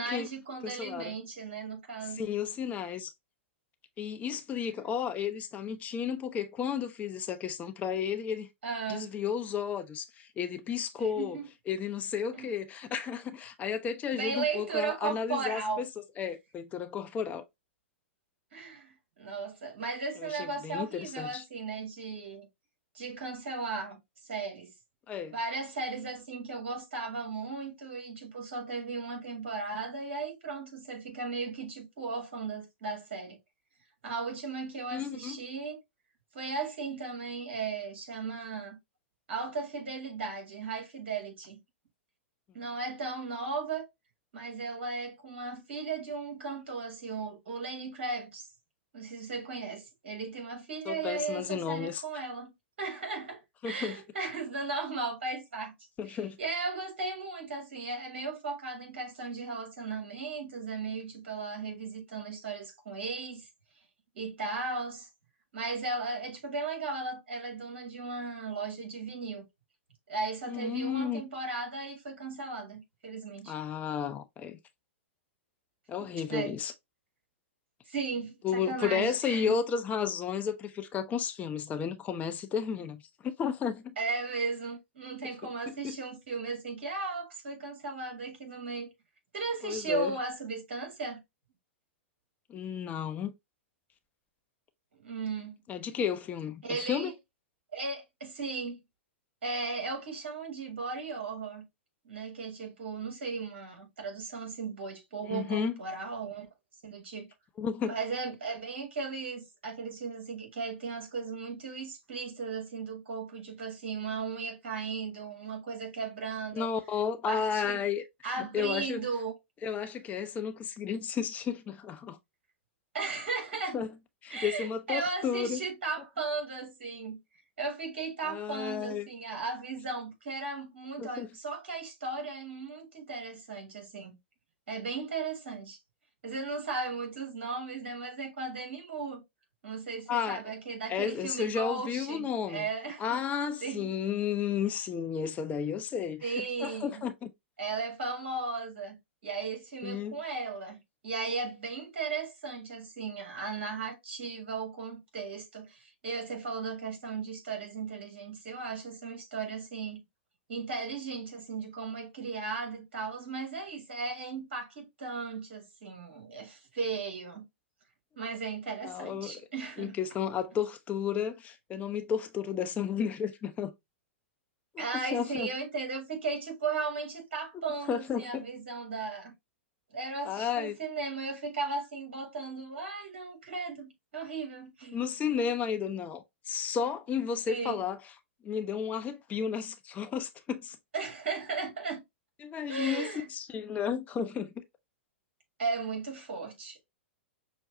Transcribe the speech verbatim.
Que Age quando ele cancelaram. mente, né, no caso. Sim, os sinais. E explica: "Ó, ele está mentindo, porque quando eu fiz essa questão pra ele, ele Hã. desviou os olhos, ele piscou, ele não sei o quê". Aí até te Bem ajuda um pouco leitura a analisar as corporal. pessoas. É, leitura corporal. Nossa, mas Eu esse achei negócio é bem horrível, interessante. assim, né, de de cancelar séries. É. Várias séries, assim, que eu gostava muito e, tipo, só teve uma temporada e aí pronto, você fica meio que, tipo, órfão da da série. A última que eu Uhum. assisti foi assim também, eh, chama Alta Fidelidade, High Fidelity. Não é tão nova, mas ela é com a filha de um cantor, assim, o o Lenny Kravitz, não sei se você conhece. Ele tem uma filha Sou e aí péssimas em essa série é nomes. com ela. Isso é normal, faz parte. E aí eu gostei muito, assim, é é meio focado em questão de relacionamentos, é meio tipo ela revisitando histórias com ex e tals, mas ela é, tipo, bem legal, ela ela é dona de uma loja de vinil. Aí só teve uma Hum. temporada e foi cancelada, infelizmente. Ah, é. É horrível É. isso. Sim, Por por sacanagem. essa e outras razões, eu prefiro ficar com os filmes, tá vendo, começa e termina. É mesmo, não tem como assistir um filme, assim, que: "Ah, ops, foi cancelado aqui no meio". Você já Pois assistiu é. A Substância? Não. Hum. É de quê o filme? É filme? Ele é sim, é é o que chamam de body horror, né, que é tipo, não sei uma tradução, assim, boa, tipo horror Uhum. corporal, alguma coisa assim do tipo. Mas é é bem aqueles aqueles filmes, assim, que que aí tem umas coisas muito explícitas, assim, do corpo, tipo assim, uma unha caindo, uma coisa quebrando, No parte ai, eu acho abrindo. eu acho que essa eu não conseguiria assistir não. Ia ser uma Eu tortura. assisti tapando, assim, eu fiquei tapando, Ai. assim, a a visão, porque era muito só que a história é muito interessante, assim, é bem interessante. Você não sabe muitos nomes, né, mas é com a Demi Moore, não sei se você Ah, sabe, aque daquele é esse eu filme já ouvi o Ghost. nome. É, Ah, sim. sim, sim, essa daí eu sei. Sim, ela é famosa. E aí esse filme é Sim. com ela. E aí é bem interessante, assim, a narrativa, o contexto. E você falou da questão de histórias inteligentes, eu acho essa uma história, assim, inteligente, assim, de como é criada e tals, mas é isso, é é impactante, assim, é feio, mas é Não, interessante. em questão a tortura, eu não me torturo dessa maneira não. Ai, sim, eu entendo, eu fiquei, tipo, realmente tapando, assim, a visão da era eu assisti no Ai. cinema e eu ficava, assim, botando: "Ai não, credo, é horrível". No cinema ainda, não. Só em você Sim. falar, me deu um arrepio nas costas. Imagina assistir, não. É muito forte.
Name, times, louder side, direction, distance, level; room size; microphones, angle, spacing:
voice 1, 0.0-2.2 8.6-9.1 11.0-11.4 12.3-12.5 14.1-15.9 18.5-22.5 22.9-24.0 24.3-24.7 25.3-33.4 34.0-35.8 36.3-38.8 39.3-41.6 42.5-43.9 44.3-48.5 48.9-52.5 52.8-55.7 56.1-63.5 64.2-65.1 65.5-69.5 70.1-73.6 76.3-76.5 77.9-79.6 84.0-88.9 89.3-91.2 95.0-95.6 96.6-97.1 97.7-98.8 99.4-101.7 102.1-106.5 106.8-107.3 107.8-116.7 117.3-117.8 118.2-119.4 122.9-123.8 124.3-127.2 127.6-134.2 134.7-135.8 136.2-139.2 139.6-143.2 143.6-143.9 146.2-147.0 147.6-160.0 160.5-167.5 168.2-169.9 174.8-179.3 179.9-185.0 187.5-187.8 190.9-192.0 192.7-193.3 195.6-196.8, right 4 dB, 65° right, 1.9 m, -36 dB
voice 2, 0.6-1.1 2.1-3.1 4.0-8.5 8.9-11.4 11.7-17.4 20.2-21.4 25.1-25.3 34.9-35.4 50.8-52.0 53.6-54.0 56.0-56.4 70.5-71.2 73.5-74.6 75.9-76.7 78.4-84.0 85.4-86.0 89.6-90.1 92.5-93.3 95.7-97.1 105.2-105.7 107.6-108.0 116.5-118.0 118.4-119.0 119.6-122.2 123.7-123.9 124.2-125.6 128.2-129.1 131.0-131.3 140.1-140.4 140.9-142.6 143.0-147.3 149.8-150.2 168.8-169.4 169.8-173.7 174.7-175.5 177.9-178.4 180.2-180.8 184.9-188.0 188.4-190.8 192.4-194.6, left 7 dB, 25° left, 0.6 m, -33 dB
6.0 x 2.2 x 2.7 m
figure-of-eight pair, 105°, 7 cm